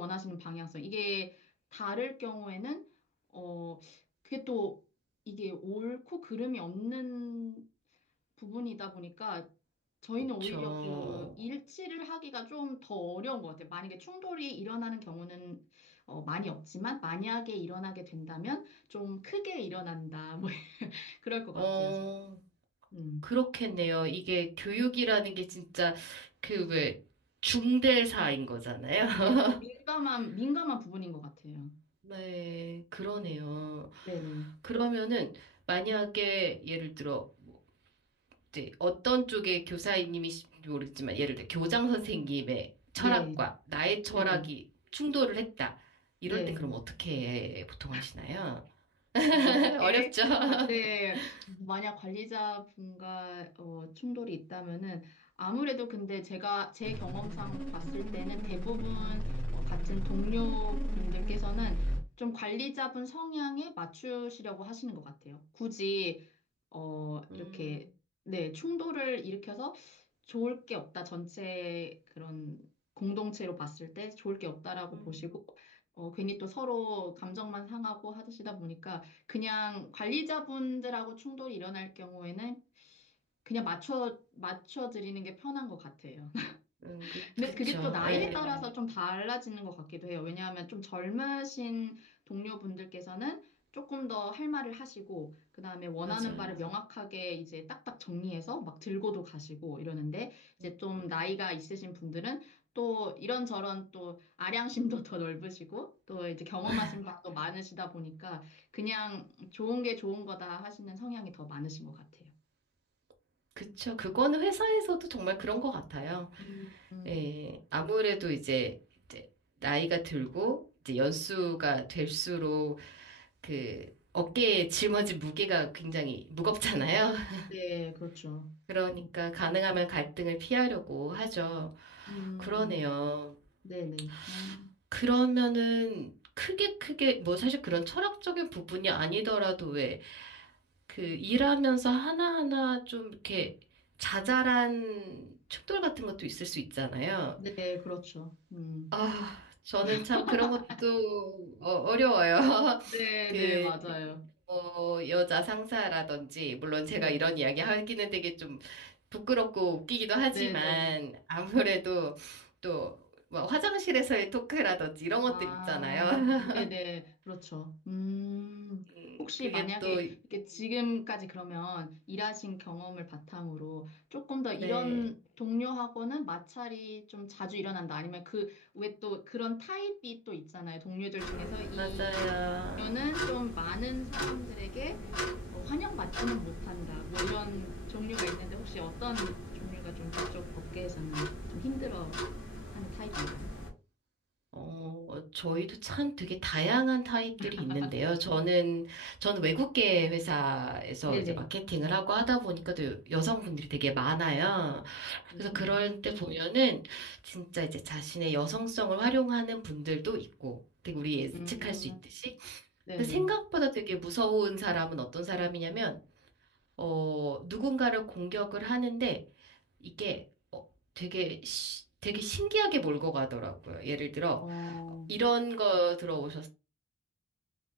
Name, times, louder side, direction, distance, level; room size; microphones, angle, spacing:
voice 1, 0.0-1.4 1.7-2.8 3.3-4.0 4.2-4.8 5.3-7.7 8.4-9.5 10.0-21.9 22.9-23.3 29.1-31.7 33.2-33.3 34.1-34.5 43.0-43.4 44.1-44.5 46.3-46.7 47.9-48.1 49.3-50.1 50.5-66.3 66.7-67.9 68.3-72.7 73.0-83.1 83.5-86.6 87.0-93.4 93.7-95.3 95.6-112.3 116.4-117.3 127.5-128.5 129.0-129.1 132.1-132.8 133.6-134.7 147.4-148.9 149.8-150.5 152.9-154.3 156.9-157.3 160.3-160.9 165.3-168.9 169.2-182.2 182.8-185.1 185.5-192.2 192.7-193.5 197.4-197.9 201.0-201.4 205.3-205.7 211.3-212.0 212.9-213.2 224.4-225.1, left 3 dB, 35° left, 0.4 m, -38 dB
voice 2, 10.4-11.3 21.5-22.4 23.2-26.9 27.4-29.6 32.0-34.1 34.6-37.2 38.5-42.7 42.9-44.6 44.9-45.7 46.2-48.6 49.1-50.7 51.1-51.3 67.3-67.9 74.9-75.2 86.8-87.2 87.7-88.6 96.0-96.6 101.1-101.3 106.6-106.9 113.6-116.5 117.0-118.7 119.1-119.2 119.6-123.9 124.1-127.5 128.7-133.3 134.1-134.6 134.9-136.1 136.4-140.5 140.9-143.5 144.0-147.3 148.9-153.0 153.3-153.7 154.5-162.9 163.3-166.7 169.0-169.2 169.4-170.1 174.6-174.9 181.8-182.9 194.6-201.2 201.5-210.6 210.8-212.6 213.0-216.0 216.8-219.2 219.4-219.5 219.8-220.2 220.5-220.6 221.0-224.8 225.1-226.5, right 3 dB, 60° right, 0.4 m, -31 dB
sound 1, 56.8-62.0, equal, 5° left, 0.9 m, -33 dB
sound 2, 181.2-193.7, equal, 90° left, 0.9 m, -39 dB
2.1 x 2.1 x 3.5 m
head